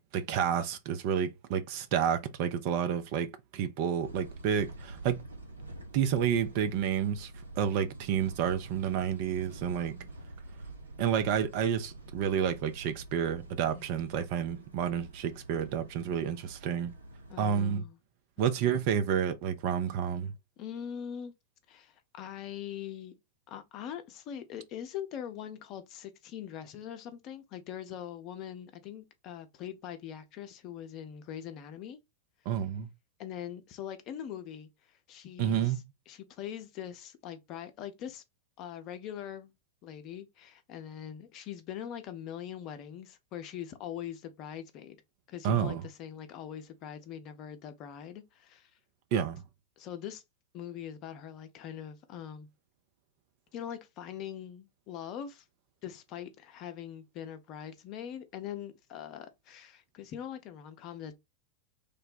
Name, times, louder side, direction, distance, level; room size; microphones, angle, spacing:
voice 1, 0.1-5.2 5.9-10.1 11.0-16.9 17.4-17.8 18.4-20.3 32.5-32.9 35.4-35.8 45.4-45.8 49.1-49.4, right 8 dB, 45° right, 0.5 m, -30 dB
sound 1, 4.0-17.5, right 2 dB, 80° right, 0.7 m, -47 dB
voice 2, 17.3-18.0 18.6-18.8 20.6-21.3 21.7-23.1 23.5-32.0 33.2-38.2 38.6-39.5 39.8-45.0 45.3-48.8 49.8-50.2 50.5-52.5 53.5-55.5 55.8-61.1, left 9 dB, 40° left, 0.7 m, -42 dB
3.3 x 2.1 x 4.0 m
figure-of-eight pair, 90°, 0 cm